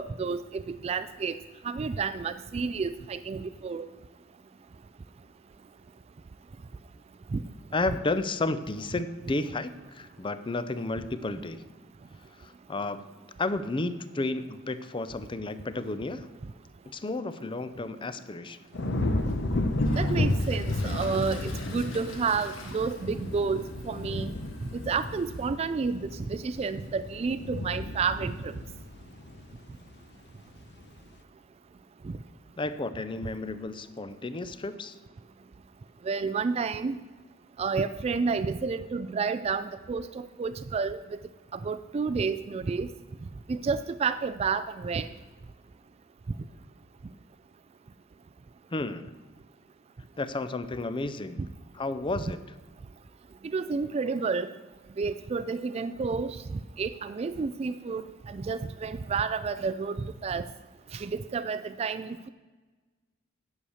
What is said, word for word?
those epic landscapes. Have you done much serious hiking before? I have done some decent day hike, but nothing multiple day. Uh, I would need to train a bit for something like Patagonia. It's more of a long term aspiration. That makes sense. Uh, it's good to have those big goals for me. It's often spontaneous dec- decisions that lead to my favorite trips. Like what? Any memorable spontaneous trips? Well, one time, uh, a friend I decided to drive down the coast of Portugal with about two days notice. We just packed a bag and went. Hmm, that sounds something amazing. How was it? It was incredible. We explored the hidden coast, ate amazing seafood, and just went wherever the road took us. We discovered the tiny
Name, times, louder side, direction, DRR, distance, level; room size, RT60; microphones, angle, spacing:
voice 1, 0.0-1.4 1.6-3.9 7.3-7.4 19.9-24.3 24.9-28.5 36.1-37.0 37.6-41.0 41.5-42.9 43.5-45.1 53.5-54.5 55.0-60.0 60.2-60.4 60.9-62.3, right 5 dB, 30° right, 11 dB, 0.3 m, -30 dB
voice 2, 7.7-11.6 12.4-13.0 13.4-16.3 16.9-18.6 32.6-35.0 48.7-49.1 50.2-51.4 51.7-52.4, left 2 dB, 25° left, 13 dB, 0.5 m, -32 dB
Toilet flush, 18.7-18.8 19.3-25.5, left 3 dB, 80° left, 1.9 m, -47 dB
sound 1, 18.7-30.0 30.5-30.9, left 1 dB, 55° left, 0.8 m, -32 dB
9.8 x 6.4 x 6.9 m, 1.3 s
head